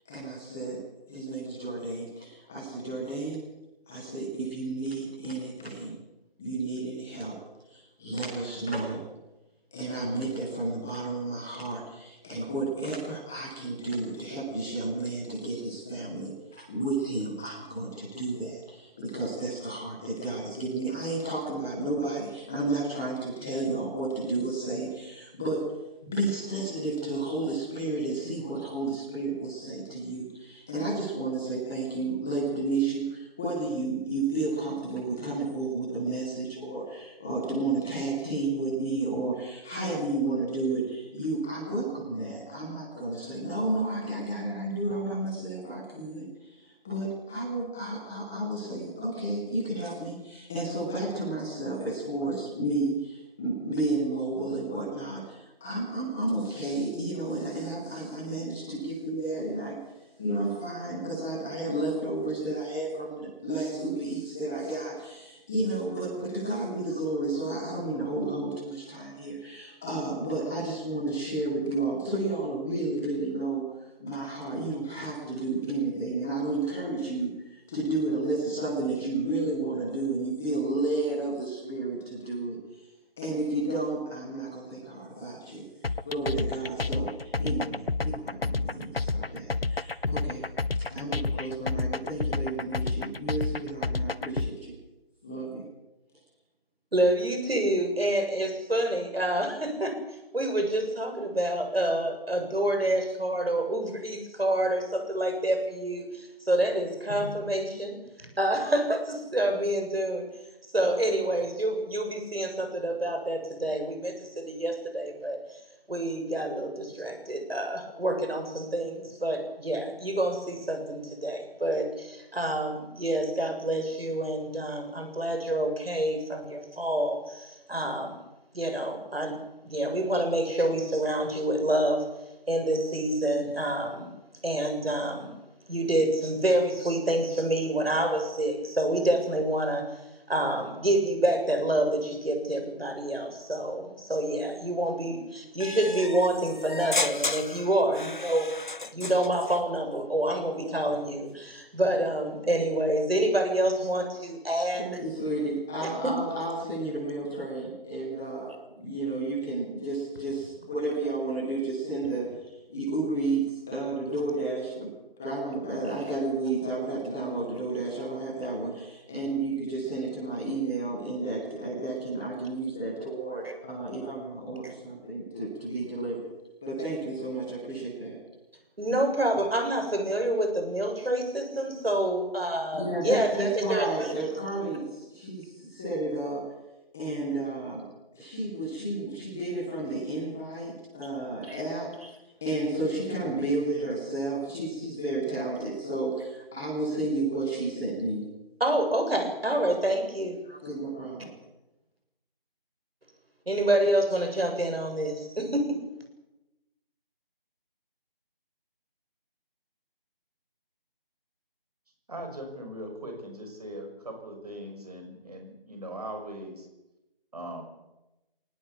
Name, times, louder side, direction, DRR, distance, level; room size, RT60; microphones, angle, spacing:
voice 1, 0.0-0.8 1.1-3.4 3.9-5.9 6.4-7.3 7.6-9.0 9.7-25.6 26.1-59.7 60.2-73.6 74.0-82.5 83.2-85.6 86.0-90.4 90.7-94.7 95.2-95.6 154.7-158.5 158.7-162.2 162.7-164.9 165.2-176.2 176.6-178.1 182.7-186.4 186.9-187.8 188.1-190.7 190.9-191.9 192.4-198.2 200.4-201.3, right 2 dB, ahead, -9 dB, 1.2 m, -32 dB
sound 1, 85.8-94.5, left 3 dB, 80° left, 1.1 m, -29 dB
voice 2, 96.9-100.0 100.3-110.3 110.7-115.4 115.9-128.2 128.5-129.4 129.6-132.1 132.5-134.1 134.4-135.3 135.7-139.9 140.3-148.5 148.9-154.8 155.8-155.9 178.8-184.1 191.4-191.6 198.6-200.4 203.5-205.9, right 1 dB, 80° right, 5 dB, 7.2 m, -27 dB
sound 2, 145.6-149.6, left 3 dB, 55° left, 1.0 m, -33 dB
voice 3, 212.1-216.7 217.3-217.6, right 1 dB, 40° right, 4 dB, 6.1 m, -40 dB
23.0 x 18.5 x 8.5 m, 0.98 s
figure-of-eight pair, 170°, 30 cm